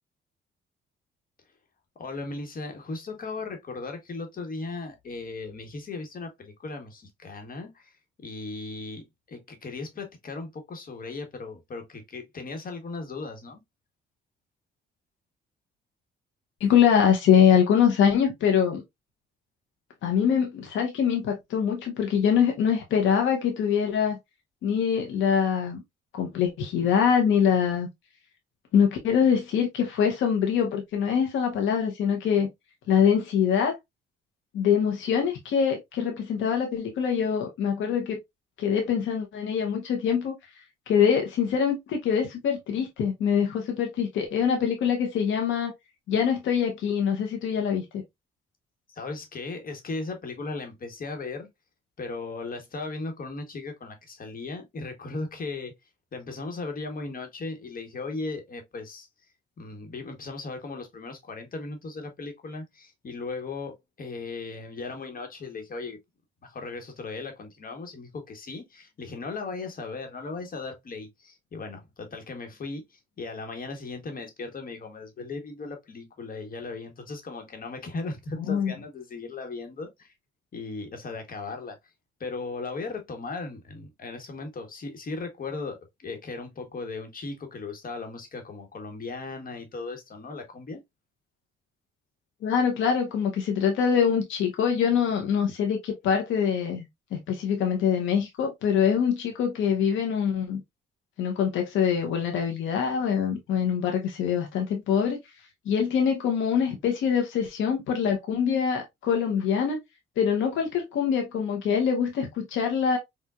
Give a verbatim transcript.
Hola Melissa, justo acabo de recordar que el otro día eh, me dijiste que viste una película mexicana y eh, que querías platicar un poco sobre ella, pero, pero que, que tenías algunas dudas, ¿no? Película hace algunos años, pero a mí me, sabes que me impactó mucho porque yo no, no esperaba que tuviera ni la complejidad, ni la, no quiero decir que fue sombrío, porque no es esa la palabra, sino que la densidad de emociones que, que representaba la película. Yo me acuerdo que quedé pensando en ella mucho tiempo. Quedé, sinceramente, quedé súper triste, me dejó súper triste. Es una película que se llama Ya no estoy aquí, no sé si tú ya la viste. ¿Sabes qué? Es que esa película la empecé a ver, pero la estaba viendo con una chica con la que salía y recuerdo que la empezamos a ver ya muy noche y le dije, oye, eh, pues mm, vi- empezamos a ver como los primeros cuarenta minutos de la película y luego eh, ya era muy noche y le dije, oye, mejor regreso otro día y la continuamos y me dijo que sí. Le dije, no la vayas a ver, no le vayas a dar play. Y bueno, total que me fui y a la mañana siguiente me despierto y me dijo, me desvelé viendo la película y ya la vi. Entonces como que no me quedaron tantas Mm. ganas de seguirla viendo y, o sea, de acabarla. Pero la voy a retomar en, en- en ese momento. Sí, sí recuerdo que, que era un poco de un chico que le gustaba la música como colombiana y todo esto, ¿no? La cumbia. Claro, claro, como que se trata de un chico, yo no, no sé de qué parte de, específicamente de México, pero es un chico que vive en un, en un contexto de vulnerabilidad o en, o en un barrio que se ve bastante pobre, y él tiene como una especie de obsesión por la cumbia colombiana, pero no cualquier cumbia, como que a él le gusta escucharla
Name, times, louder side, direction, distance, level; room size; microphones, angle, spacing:
voice 1, 2.0-7.9 8.2-13.6 48.9-51.5 52.0-55.7 56.1-59.1 59.6-66.0 66.4-80.1 80.5-81.8 82.2-90.8, left 3 dB, 45° left, 1.3 m, -37 dB
voice 2, 16.6-18.8 20.0-24.2 24.6-25.8 26.1-27.9 28.7-32.5 32.9-33.8 34.5-38.2 38.6-40.3 40.9-45.7 46.1-48.0 78.3-78.7 92.4-100.6 101.2-105.2 105.6-109.8 110.2-113.0, left 7 dB, 80° left, 1.0 m, -24 dB
4.6 x 2.5 x 2.4 m
cardioid pair, 90°, 20 cm